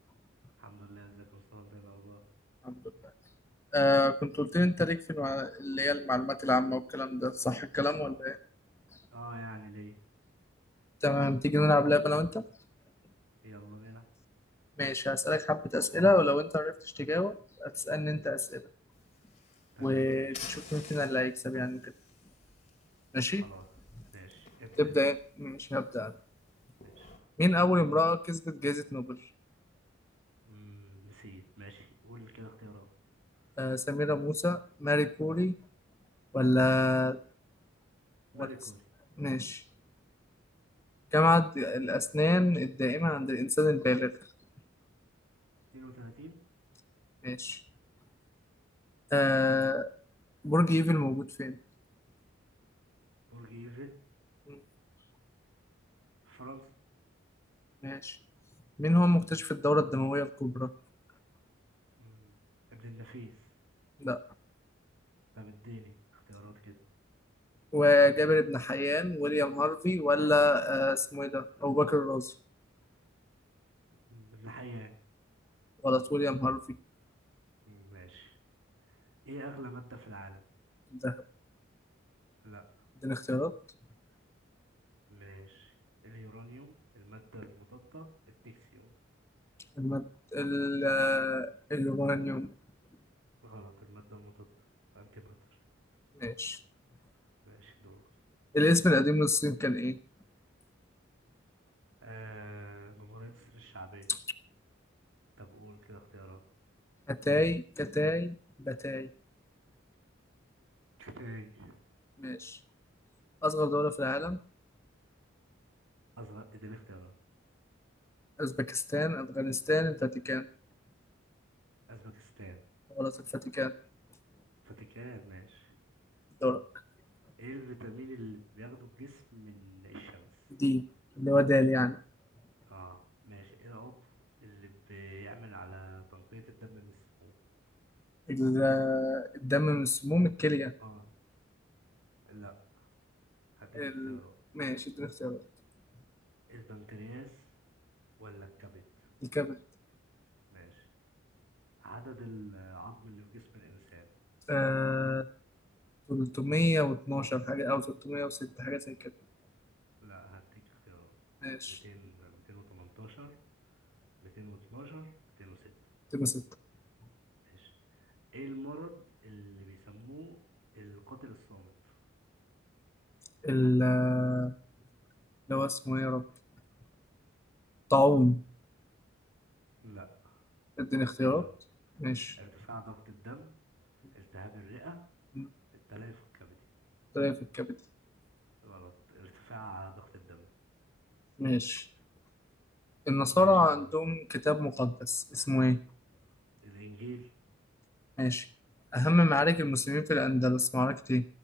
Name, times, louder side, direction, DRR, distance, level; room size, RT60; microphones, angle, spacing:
voice 1, 0.6-2.2 7.9-8.2 9.1-10.0 13.4-14.1 19.8-20.5 23.2-23.7 24.1-25.0 26.8-27.2 30.5-32.9 38.3-38.8 45.7-46.4 53.3-54.0 56.2-56.7 62.0-62.3 62.7-63.5 65.3-66.8 73.9-74.9 77.7-78.3 78.9-80.4 82.4-82.6 85.1-85.7 86.0-88.1 88.4-88.9 93.4-94.7 94.9-95.6 97.4-98.1 102.0-104.1 105.4-106.4 111.0-111.8 116.2-117.1 121.9-122.6 124.6-125.7 127.4-130.4 132.7-134.1 134.4-137.3 140.8-141.1 142.3-142.9 143.6-144.3 146.5-147.5 148.2-149.1 150.5-150.9 151.8-154.1 160.0-161.2 161.7-163.3 164.2-165.7 167.4-167.7 168.0-170.4 170.7-172.0 179.8-180.4 181.2-181.5 182.4-183.5 184.1-185.0 185.9-186.6 188.6-190.5 193.3-193.8 196.6-197.3, right 1 dB, 80° right, 7 dB, 3.0 m, -48 dB
voice 2, 3.7-8.4 11.0-12.4 14.8-18.7 19.8-21.9 23.1-23.4 24.8-26.1 27.4-29.2 33.6-35.6 36.3-37.2 38.4-38.5 39.2-39.6 41.1-44.1 47.2-47.6 49.1-49.9 50.4-51.6 54.5-54.6 57.8-58.2 58.8-60.7 64.0-64.2 67.7-72.3 75.8-76.6 81.0-81.1 83.0-83.5 89.8-92.5 96.2-96.6 98.5-100.0 107.1-109.1 112.2-112.6 113.4-114.4 118.4-120.4 123.0-123.1 123.5-123.7 126.4-126.6 130.6-130.8 131.2-132.0 138.3-140.7 143.7-144.2 144.5-145.4 149.3-149.6 154.5-155.3 156.1-159.1 161.4-161.8 166.1-166.4 173.4-174.5 175.5-176.2 177.9-178.4 180.8-181.4 182.0-182.4 185.4-185.5 187.1-187.7 191.4-191.9 193.1-195.8 198.2-198.5 198.9-201.3, left 1 dB, 15° left, 13 dB, 0.8 m, -28 dB
sound 1, 18.9-27.2, left 6 dB, 35° left, 2.9 m, -51 dB
15.5 x 12.5 x 5.8 m, 0.38 s
head